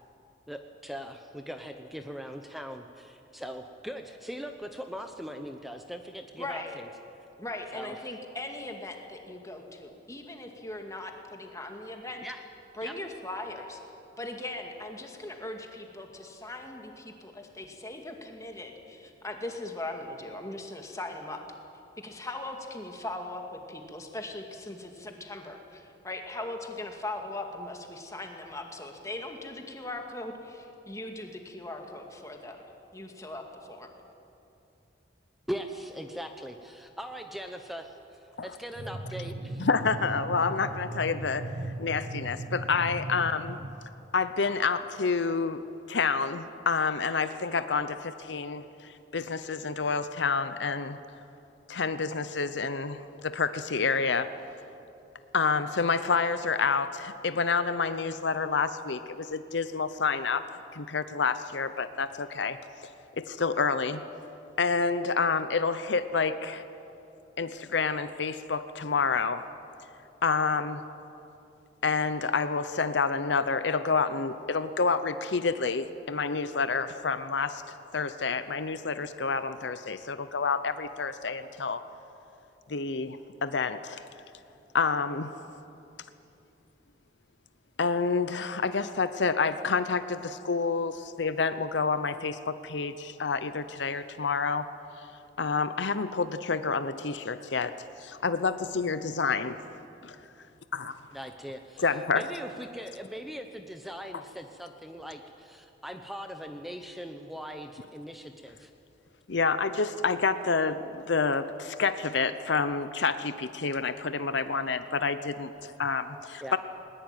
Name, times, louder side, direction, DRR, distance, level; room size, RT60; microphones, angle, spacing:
voice 1, 0.5-6.9 7.7-8.1 12.2-12.4 12.8-12.9 35.5-39.6 101.1-101.8 102.1-108.7 116.4-116.6, equal, ahead, 5 dB, 0.9 m, -40 dB
voice 2, 6.4-6.8 7.4-12.2 12.8-13.8 14.2-21.6 22.0-32.6 32.9-33.9, left 2 dB, 15° left, 3 dB, 2.2 m, -39 dB
sound 1, 38.8-43.8, right 1 dB, 80° right, 1.3 m, -37 dB
voice 3, 39.6-43.6 44.1-51.0 51.7-54.3 55.3-60.4 60.7-62.6 63.2-64.0 64.6-66.6 67.4-69.5 70.2-70.8 71.8-77.6 77.9-81.8 82.7-84.0 84.7-85.3 87.8-94.7 95.4-99.6 100.0-100.2 100.7-100.9 101.8-102.3 109.3-116.6, left 4 dB, 70° left, 12 dB, 0.8 m, -28 dB
20.0 x 20.0 x 9.2 m, 2.8 s
head